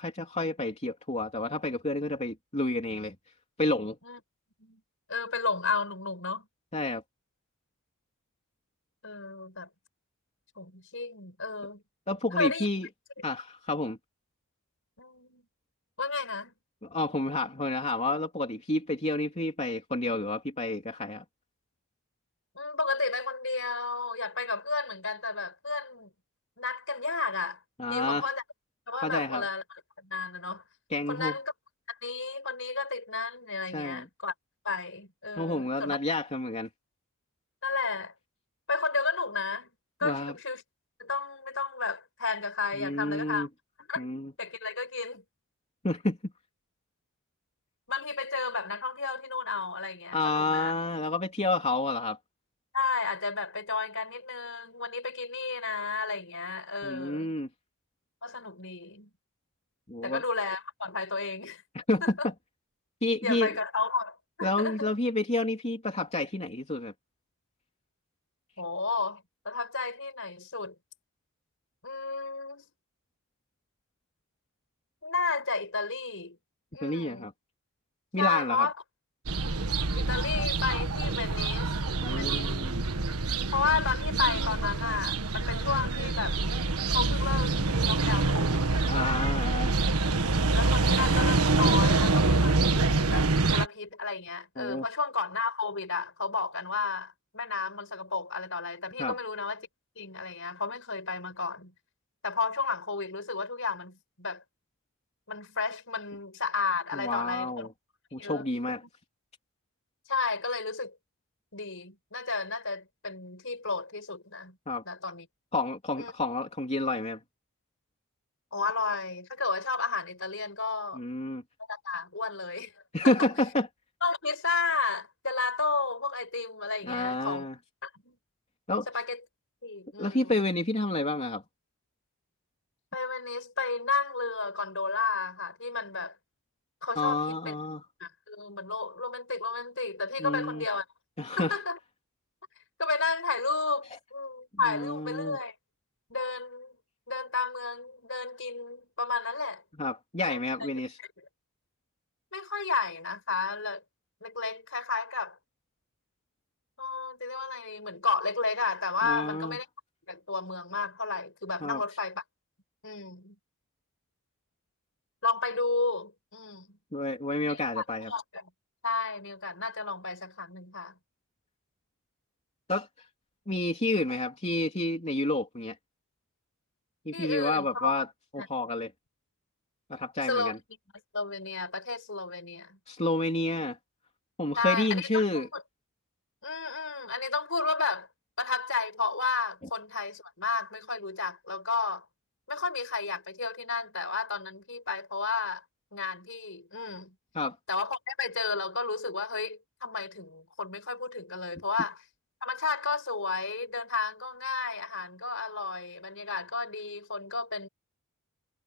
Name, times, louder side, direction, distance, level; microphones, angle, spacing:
voice 1, 0.0-3.1 3.6-3.9 6.7-7.0 12.1-12.9 13.2-14.0 16.9-21.2 27.8-28.2 29.0-29.4 30.9-31.3 33.7-34.1 35.4-36.7 40.0-40.3 42.8-43.5 44.0-44.3 45.8-46.2 50.1-52.2 56.8-57.5 59.9-60.2 61.7-62.3 63.0-63.5 64.4-66.9 76.8-77.3 78.1-78.7 82.0-82.9 88.8-89.7 94.6-94.8 99.0-99.2 106.9-107.7 108.1-108.8 114.7-114.8 115.5-117.2 121.0-121.4 122.9-123.7 126.9-127.5 128.7-128.9 130.0-131.4 137.0-137.8 140.2-140.6 141.2-141.6 144.6-145.4 149.8-151.0 159.0-159.6 161.6-161.8 166.9-168.1 172.7-172.9 173.5-175.7 177.0-178.1 178.3-178.9 179.9-180.6 182.9-183.8 184.4-185.5 197.3-197.6, left 2 dB, 30° left, 3.3 m, -30 dB
voice 2, 5.1-6.5 9.0-9.7 10.6-11.8 12.4-12.7 15.0-15.5 16.0-16.5 22.6-26.1 26.6-27.6 27.9-28.4 28.9-29.6 30.0-30.6 31.1-31.5 31.9-34.3 34.6-36.0 37.6-38.1 38.7-39.7 40.0-40.6 41.0-43.5 43.8-44.1 44.4-45.2 47.9-50.7 52.7-57.3 58.2-59.1 60.0-61.6 62.0-62.3 63.2-64.9 68.6-70.7 71.8-72.6 75.0-76.4 76.7-77.3 78.2-78.7 80.0-81.7 82.1-82.6 83.5-86.4 86.9-88.9 89.8-89.9 90.5-99.7 100.0-101.7 102.2-104.4 105.3-107.7 108.2-108.5 110.1-111.0 111.5-114.6 114.9-115.3 116.0-116.1 118.5-121.0 121.7-122.7 123.0-123.3 124.0-127.5 127.8-128.2 128.9-129.2 129.6-130.5 132.9-136.2 136.8-137.5 138.0-140.8 141.4-141.8 142.8-145.5 146.1-146.8 147.1-149.6 150.3-150.4 152.3-153.8 154.2-155.4 156.8-159.7 160.1-162.2 162.8-163.4 165.2-166.8 167.5-168.5 168.8-170.9 177.1-177.9 178.4-178.5 180.3-180.5 181.1-182.8 184.5-185.2 185.5-185.6 186.4-188.1 188.4-192.1 192.5-195.6 195.9-197.1 197.7-202.0 202.4-207.7, left 4 dB, 60° left, 7.4 m, -32 dB
sound 1, 79.3-93.7, right 3 dB, 85° right, 1.5 m, -26 dB
head